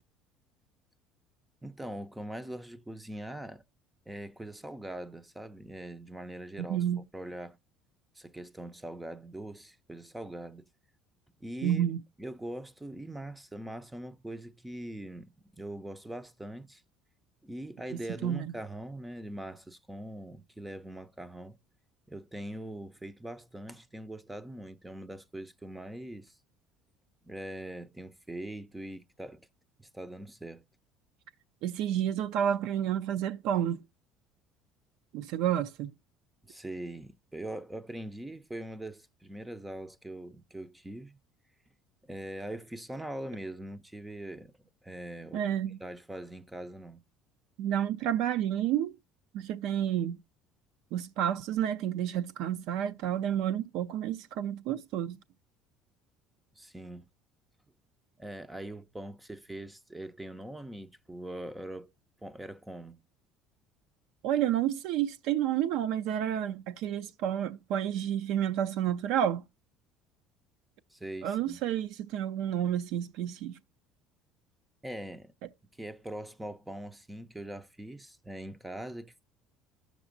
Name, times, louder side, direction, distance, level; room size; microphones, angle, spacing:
voice 1, 1.6-3.6 4.1-6.8 7.1-7.6 8.2-10.7 11.4-11.8 12.2-16.8 17.4-21.6 22.1-26.4 27.2-29.5 29.8-30.6 36.4-41.2 42.0-44.5 44.8-45.4 45.8-47.0 56.6-57.1 58.2-61.9 62.2-63.0 70.9-71.6 74.8-75.3 75.8-79.2, right 1 dB, 10° right, 0.4 m, -42 dB
voice 2, 6.6-7.0 11.6-12.0 17.9-18.5 31.6-33.8 35.1-35.9 45.3-45.8 47.6-49.0 49.3-50.2 50.9-55.2 64.2-69.4 71.2-73.6, right 10 dB, 75° right, 0.4 m, -30 dB
13.5 x 6.0 x 2.5 m
cardioid pair, 110°, 0 cm